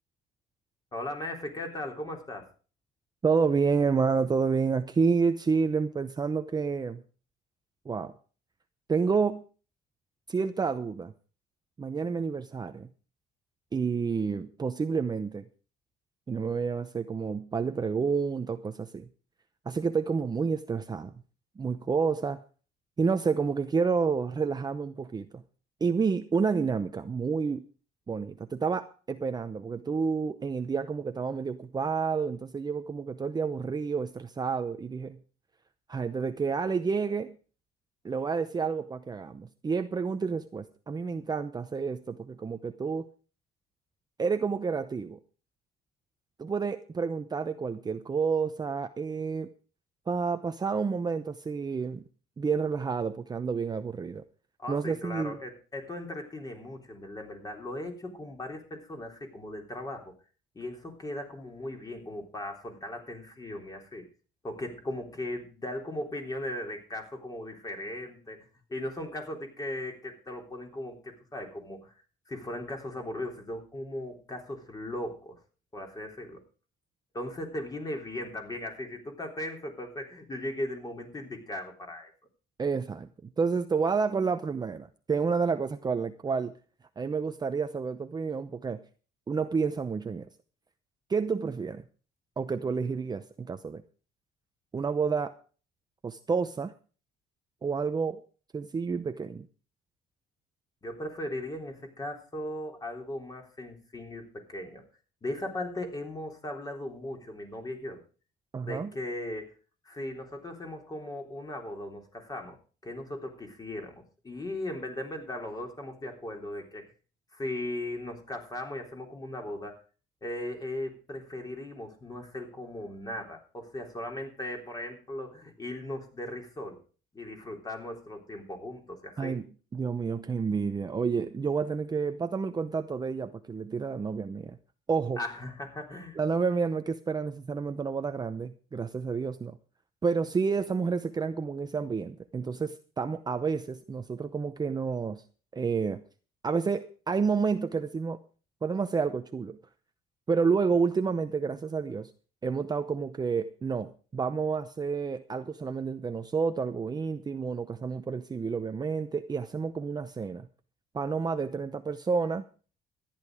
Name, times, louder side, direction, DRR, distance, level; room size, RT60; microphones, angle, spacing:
voice 1, 0.9-2.5 54.6-60.1 60.5-64.0 64.4-71.9 72.3-75.4 75.7-76.4 77.1-82.1 100.8-104.8 105.2-108.0 108.6-109.5 109.8-112.6 112.8-116.8 117.3-119.8 120.2-126.8 127.1-129.4 135.2-136.2, left 1 dB, 20° left, 2 dB, 3.6 m, -38 dB
voice 2, 3.2-7.0 7.9-8.1 8.9-9.4 10.3-11.1 11.8-12.9 13.7-15.5 16.3-19.1 19.7-21.1 21.6-22.4 23.0-25.4 25.8-27.6 28.1-35.2 35.9-37.4 38.0-43.1 44.2-45.2 46.4-49.5 50.1-52.0 52.4-54.2 54.7-55.4 82.6-86.5 87.0-88.8 89.3-90.3 91.1-91.8 92.4-93.8 94.7-95.3 96.0-96.7 97.6-98.2 98.5-99.5 108.5-108.9 129.2-129.5 129.7-134.6 134.9-135.2 136.2-139.6 140.0-145.2 145.5-146.0 146.4-148.2 148.6-149.6 150.3-152.1 152.4-160.5 160.9-162.4, right 5 dB, 25° right, 8 dB, 0.7 m, -29 dB
14.0 x 10.5 x 4.9 m, 0.38 s
cardioid pair, 110°, 17 cm